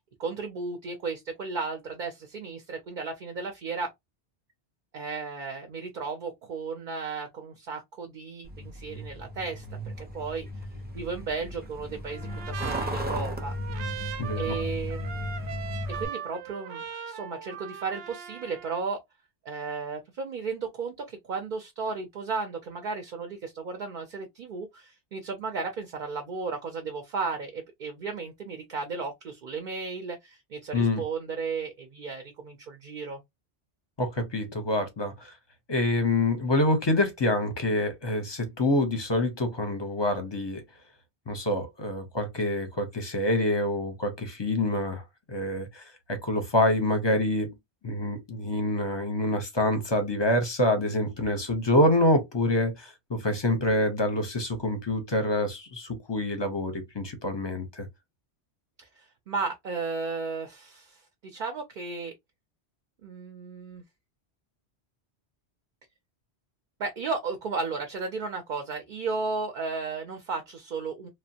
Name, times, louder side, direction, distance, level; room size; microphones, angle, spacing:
voice 1, 0.2-3.9 4.9-10.5 10.9-13.5 14.3-15.6 15.9-19.0 19.4-33.2 58.8-62.1 63.0-63.8 66.8-71.1, right 4 dB, 55° right, 0.6 m, -34 dB
Truck, 8.4-16.1, equal, 15° right, 0.4 m, -35 dB
Trumpet, 12.1-18.8, right 8 dB, 85° right, 0.9 m, -40 dB
voice 2, 14.2-14.6 30.7-31.0 34.0-35.3 35.7-40.6 41.3-45.8 46.1-47.5 47.8-57.9, left 1 dB, 30° left, 0.6 m, -26 dB
2.9 x 2.0 x 2.7 m
omnidirectional pair, 1.1 m